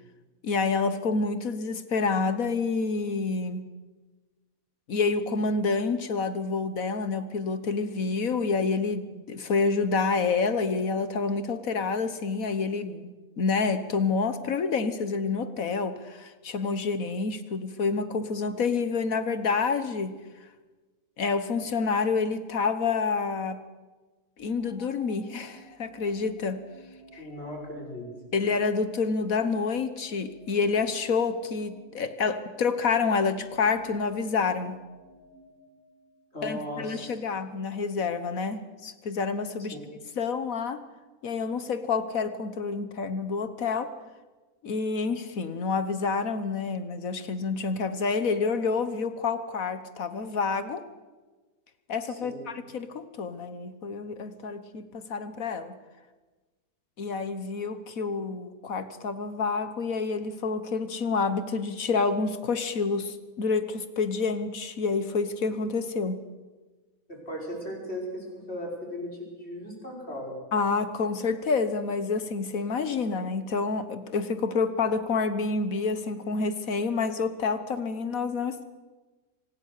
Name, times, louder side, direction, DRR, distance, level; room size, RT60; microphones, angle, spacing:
voice 1, 0.4-3.6 4.9-20.1 21.2-23.6 24.4-26.6 27.1-27.2 28.3-34.8 36.4-39.8 40.2-40.8 41.2-43.9 44.6-50.8 51.9-55.7 57.0-66.2 70.5-78.6, left 4 dB, 65° left, 11 dB, 1.6 m, -28 dB
sound 1, 24.4-36.5, right 2 dB, 15° left, 5.4 m, -54 dB
voice 2, 27.2-28.1 36.3-37.1 39.7-39.8 52.1-52.4 67.1-70.5, left 1 dB, 45° left, -2 dB, 6.3 m, -37 dB
25.0 x 19.0 x 6.6 m, 1.3 s
omnidirectional pair, 1.6 m